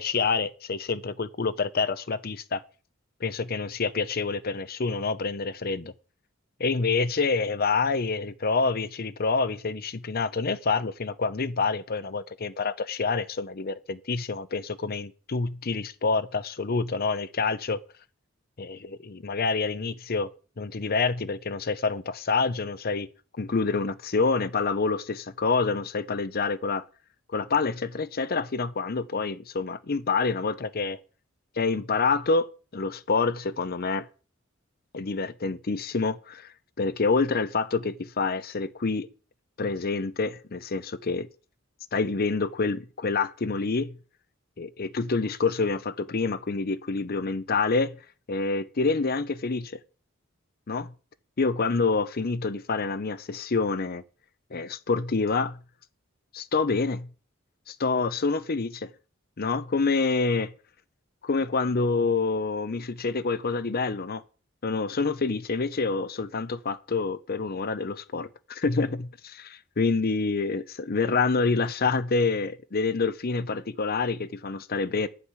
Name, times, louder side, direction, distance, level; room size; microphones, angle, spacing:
voice 1, 0.0-2.6 3.2-5.9 6.6-17.8 18.6-20.3 20.6-23.1 23.4-26.9 27.3-31.0 31.6-34.1 34.9-39.1 39.6-41.3 41.9-44.0 44.6-48.0 48.3-49.8 50.7-50.9 51.4-54.0 54.5-55.6 56.3-57.1 57.7-58.9 59.4-60.5 61.2-64.2 64.6-75.1, left 4 dB, 50° left, 0.7 m, -27 dB
12.0 x 6.5 x 9.6 m
head